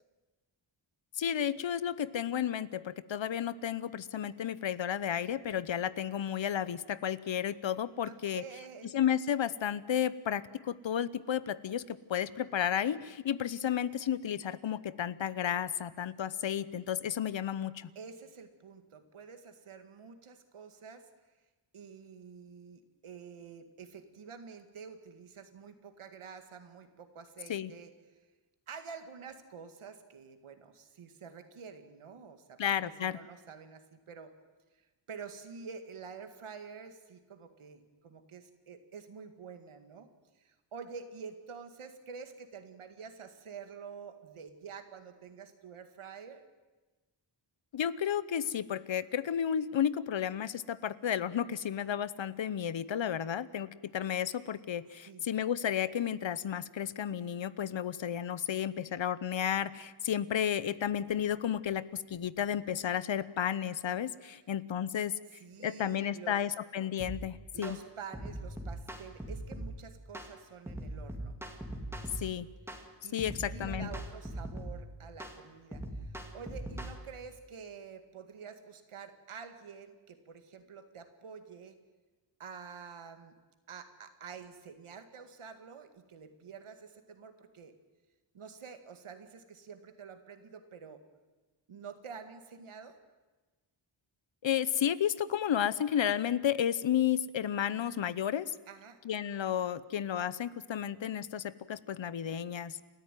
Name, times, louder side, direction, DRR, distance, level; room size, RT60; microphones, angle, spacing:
voice 1, 1.2-8.4 8.9-17.9 27.5-27.7 32.6-33.2 47.7-65.1 65.6-67.8 72.2-72.5 73.1-73.9 94.4-98.5 99.0-102.8, left 9 dB, 65° left, 17 dB, 0.9 m, -32 dB
voice 2, 8.0-8.9 18.0-21.1 21.7-27.9 28.7-32.6 33.0-34.3 34.8-40.1 40.4-46.4 55.1-55.3 65.4-66.4 67.5-71.4 73.0-81.8 82.4-83.3 83.7-87.7 88.3-91.0 91.7-93.0 98.7-99.0, right 6 dB, 90° right, 8 dB, 2.1 m, -48 dB
sound 1, 67.0-67.2 67.6-67.8 68.1-69.7 70.1-70.3 70.7-72.3 72.7-72.9 73.2-74.8 75.2-75.4 75.7-77.0, right 1 dB, 5° right, 2.3 m, -40 dB
30.0 x 14.0 x 9.3 m, 1.2 s
wide cardioid pair, 110°, 48 cm